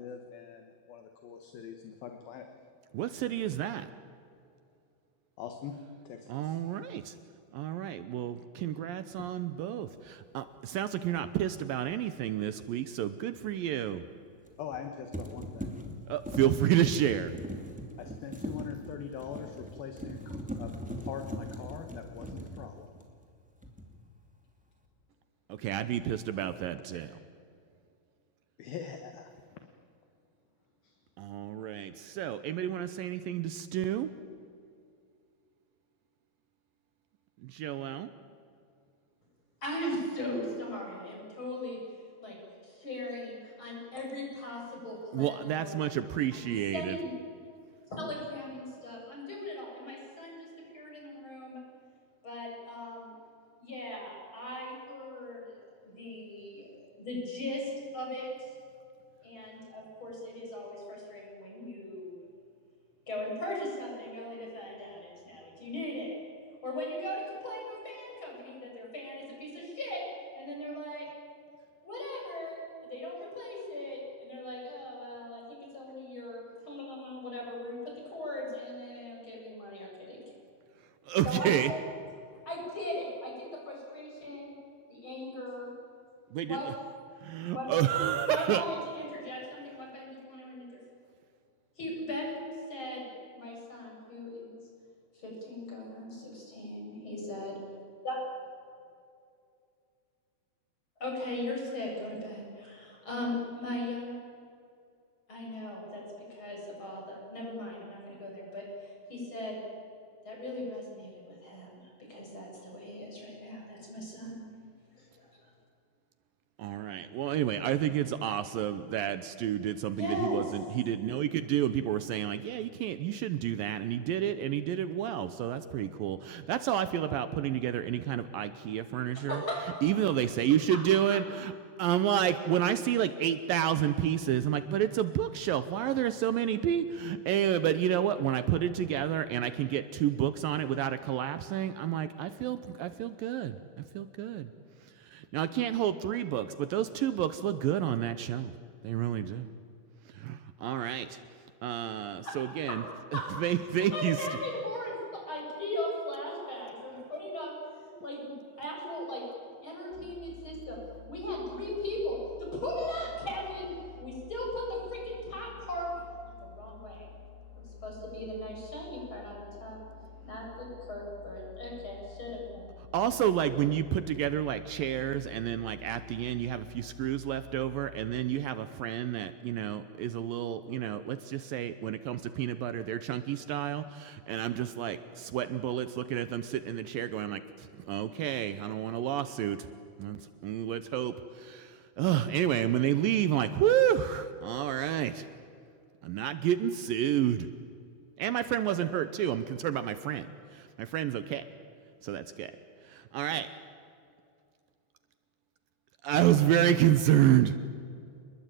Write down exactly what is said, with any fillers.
live in one of the coolest cities in the fucking planet. What city is that? Austin, Texas. All right. All right. Well, congrats on both. Uh, it sounds like you're not pissed about anything this week, so good for you. Oh, I am pissed about one thing. Uh, feel free to share. I spent two hundred thirty dollars replacing a part on my car, and that wasn't the problem. Okay, I'd be pissed about that too. Yeah. All right. So, anybody want to say anything to Stu? Joelle? I'm so sorry. I'm totally, like, sharing on every possible platform. Well, that's much appreciated. Telegramming stuff. I'm doing it all. And my son just appeared in the room. But, um, yeah, I heard the, the gist of it. And, of course, it is always frustrating when you go and purchase something only to find out it's not what you needed. Or when you go to complain to a fan company that their fan is a piece of shit, and then they're like, whatever, they don't replace it, and they're like, oh, well, I think it's only your whatever, where you put the cords in, and then they don't give me money. I'm kidding. Okay. So I, I get it. I get the frustration, the anger. Wait, did well, but oh. I wanted to interject something. What Ben did want to interject. He, Ben said, my son, who is fifteen going on sixteen, he said, okay, you're sick, go to bed. Um, my, I know, that's because of all the, never mind, I'm not going to go there, but he said, that really resonated with him, because that's the way he is right now, that's my son. All right. Well, anyway, I think it's awesome that Stu did something yes. that he wasn't, he didn't know he could do, and people were saying like, yeah, you can't, you shouldn't do that, and he did it, and he did it well, so that's pretty cool. That's how I feel about putting together any kind of IKEA furniture. Even though they say you should do it, I'm like, when I see like eight thousand pieces, I'm like, but it's a bookshelf, why are there so many pieces? Anyway, but you know what, when I put it together and I can get two books on it without it collapsing, I'm like, I feel, I feel good, I feel good. Now, I can't hold three books, but those two books look good on that shelf. They really do. All right. Uh, so, again, thank, thank you. St- IKEA flashbacks. I'm putting up, like, actual, like, entertainment system. We had three people to put it up, Kevin. We still put the freaking top part the wrong way. It's supposed to be the nice shiny part on the top, not the curved part. Okay, should have been. Also, like when you put together like chairs and then like at the end you have a few screws left over and then you have a friend that, you know, is a little, you know, let's just say when it comes to peanut butter, they're chunky style. And I'm just like sweating bullets looking at them sitting in the chair going, I'm like, okay, I don't want a lawsuit. Let's, let's hope. Ugh, anyway, and when they leave, I'm like, whew, all right. I'm not getting sued. And my friend wasn't hurt too. I'm concerned about my friend. My friend's okay. So that's good. All right. I was very concerned.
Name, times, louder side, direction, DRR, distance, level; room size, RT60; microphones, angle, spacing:
voice 1, 0.0-2.5 5.4-5.8 6.0-6.6 9.2-9.3 14.6-15.8 18.0-20.7 21.0-23.0 26.9-27.1 28.6-29.6 30.8-31.0, left 7 dB, 65° left, 6 dB, 3.0 m, -43 dB
voice 2, 2.9-3.9 6.3-7.1 7.5-14.0 16.1-17.3 25.5-27.1 31.2-34.1 37.4-38.1 45.1-47.0 81.1-81.7 86.3-86.7 87.2-88.6 116.6-129.4 129.8-131.5 131.8-144.5 144.8-148.5 148.8-149.5 150.1-151.2 151.6-152.8 153.1-154.2 172.9-189.7 190.0-195.3 196.0-197.5 198.2-201.4 202.0-202.5 202.8-203.5 206.0-207.6, right 11 dB, 80° right, 12 dB, 2.1 m, -30 dB
sound 1, 11.1-11.3 14.5-14.8 15.1-23.3 23.6-24.1, equal, 5° right, 1.6 m, -41 dB
voice 3, 39.6-41.8 42.2-42.4 42.6-45.9 46.3-47.1 47.9-50.5 50.7-51.6 52.2-53.1 53.6-58.3 59.2-62.2 63.1-66.2 66.6-70.0 70.3-71.1 71.8-80.2 81.3-81.8 82.5-84.6 84.9-85.7 86.4-86.7 87.4-87.7 88.3-90.8 91.8-92.4 92.7-94.6 95.2-97.5 98.0-98.2 101.0-104.1 105.3-106.0 106.3-109.6 110.2-111.7 112.1-114.5 115.0-115.3 120.0-120.4 129.3-130.0 130.7-130.8 131.1-131.2 152.2-152.8 153.1-153.2 153.7-157.5 157.9-159.2 159.6-160.8 161.1-163.7 164.0-164.6 164.9-165.9 166.4-167.1 167.6-169.8 170.2-172.7, left 1 dB, 25° left, -1 dB, 8.7 m, -38 dB
sound 2, 159.9-178.2, left 6 dB, 80° left, 5.1 m, -50 dB
29.0 x 21.0 x 9.1 m, 2.4 s
omnidirectional pair, 5.0 m